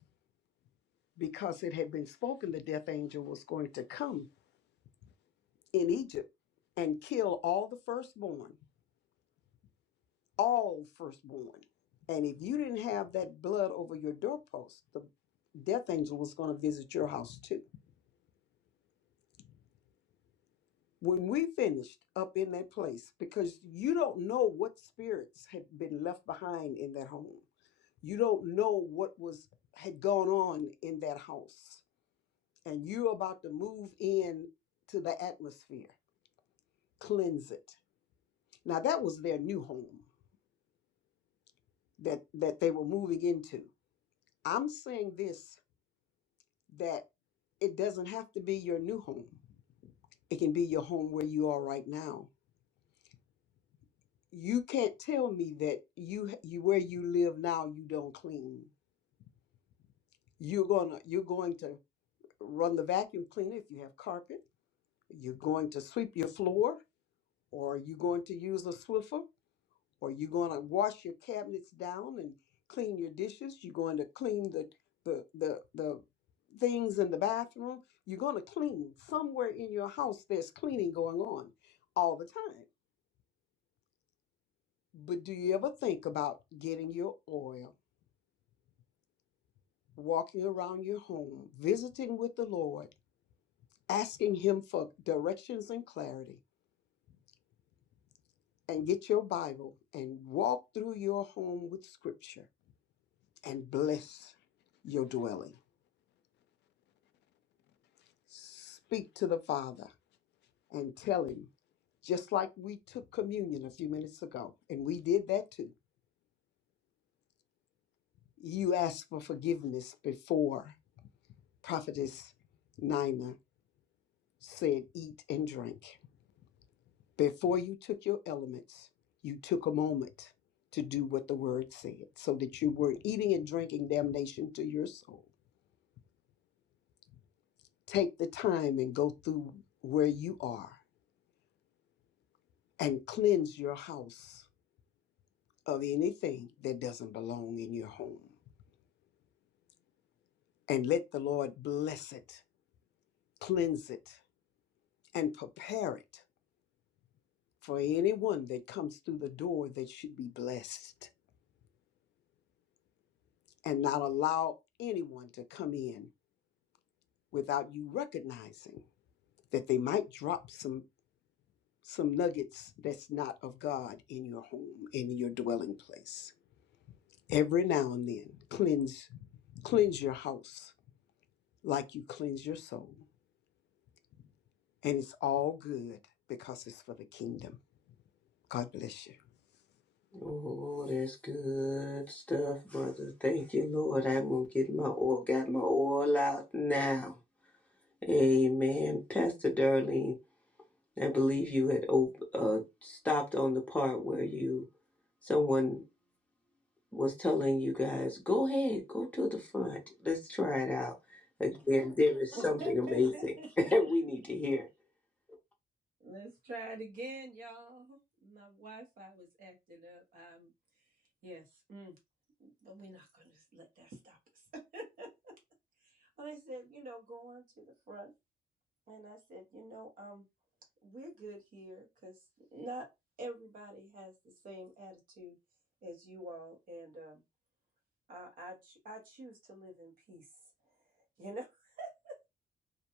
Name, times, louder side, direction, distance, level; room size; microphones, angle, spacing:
voice 1, 1.2-4.3 5.7-6.2 6.8-8.5 10.4-11.5 12.1-15.1 15.5-17.6 21.0-24.7 25.0-27.4 28.0-29.4 29.8-31.4 31.7-31.8 32.7-34.5 34.9-35.8 37.0-37.6 38.7-39.9 42.0-43.7 44.4-45.4 46.7-47.0 47.6-49.3 49.8-49.9 50.3-52.3 54.3-58.6 60.4-61.8 62.4-64.4 65.1-66.8 67.5-69.2 70.0-72.3 72.7-74.6 75.1-76.0 76.5-77.8 78.1-81.5 82.0-82.6 84.9-87.7 90.0-92.9 93.9-96.4 98.7-102.4 103.4-104.3 104.8-105.5 108.3-109.9 110.7-111.5 112.0-115.7 118.4-120.7 121.6-122.3 122.8-123.3 124.4-126.0 127.2-128.9 129.2-130.3 130.7-135.2 137.9-140.8 142.8-144.4 145.7-148.2 150.7-152.4 153.4-154.2 155.1-156.0 157.6-161.1 163.6-164.5 164.8-166.1 167.3-168.7 169.5-170.8 171.9-176.3 177.3-179.2 179.6-180.7 181.6-183.0 184.8-186.0 186.4-186.8 187.1-187.6 188.5-189.2, left 10 dB, 80° left, 0.4 m, -34 dB
voice 2, 190.1-197.2 198.0-200.2 201.0-204.7 205.2-205.8 206.9-214.7, left 2 dB, 10° left, 0.7 m, -31 dB
voice 3, 212.3-213.7 216.0-220.5 221.2-221.9 222.4-224.2 224.5-225.4 225.8-228.1 228.9-230.2 230.8-232.9 233.2-234.1 234.4-235.4 235.8-237.2 238.1-240.3 241.2-242.3, right 1 dB, 55° right, 1.0 m, -47 dB
2.3 x 2.2 x 2.9 m
cardioid pair, 175°, 17 cm